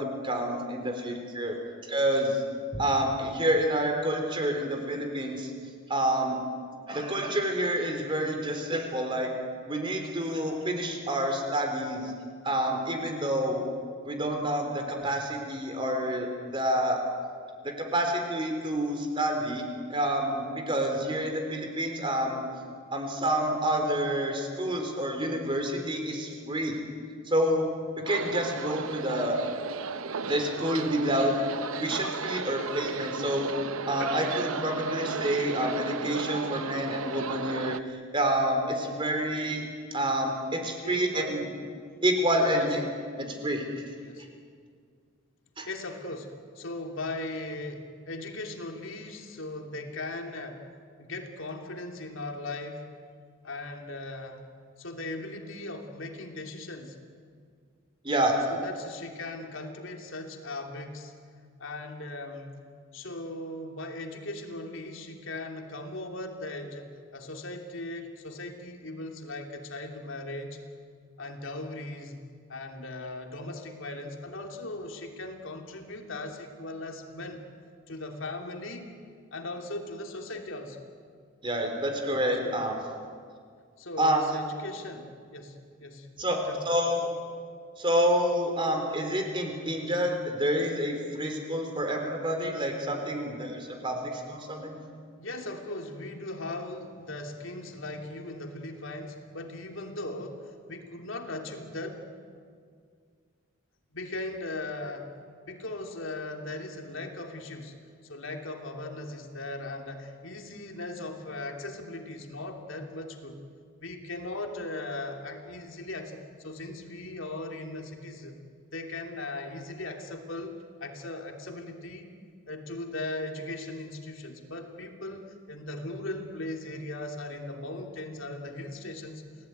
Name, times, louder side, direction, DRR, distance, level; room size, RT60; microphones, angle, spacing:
voice 1, 0.0-1.6 1.8-2.4 2.7-5.5 5.9-6.3 6.9-9.3 9.7-12.1 12.4-13.6 14.0-17.0 17.6-19.6 19.9-22.4 22.9-26.8 27.3-27.7 28.0-29.4 30.3-31.3 31.7-33.5 33.9-41.4 42.0-42.9 43.2-43.6 45.6-45.7 58.0-58.4 81.4-82.8 84.0-84.2 86.2-87.1 87.8-94.8, equal, 25° right, 4 dB, 4.1 m, -28 dB
sound 1, 28.0-37.8, right 5 dB, 80° right, 0.8 m, -35 dB
voice 2, 40.8-41.4 42.3-42.7 44.0-44.3 45.6-50.7 51.0-52.9 53.4-54.4 54.8-57.0 58.5-61.1 61.6-62.5 62.9-70.6 71.2-72.2 72.5-77.4 77.9-79.0 79.3-80.8 82.4-82.6 83.8-86.6 95.2-102.0 103.9-105.1 105.5-107.8 108.0-113.4 113.8-118.4 118.7-122.2 122.5-129.2, left 2 dB, 65° left, 3 dB, 2.9 m, -38 dB
30.0 x 19.5 x 9.4 m, 2.1 s
head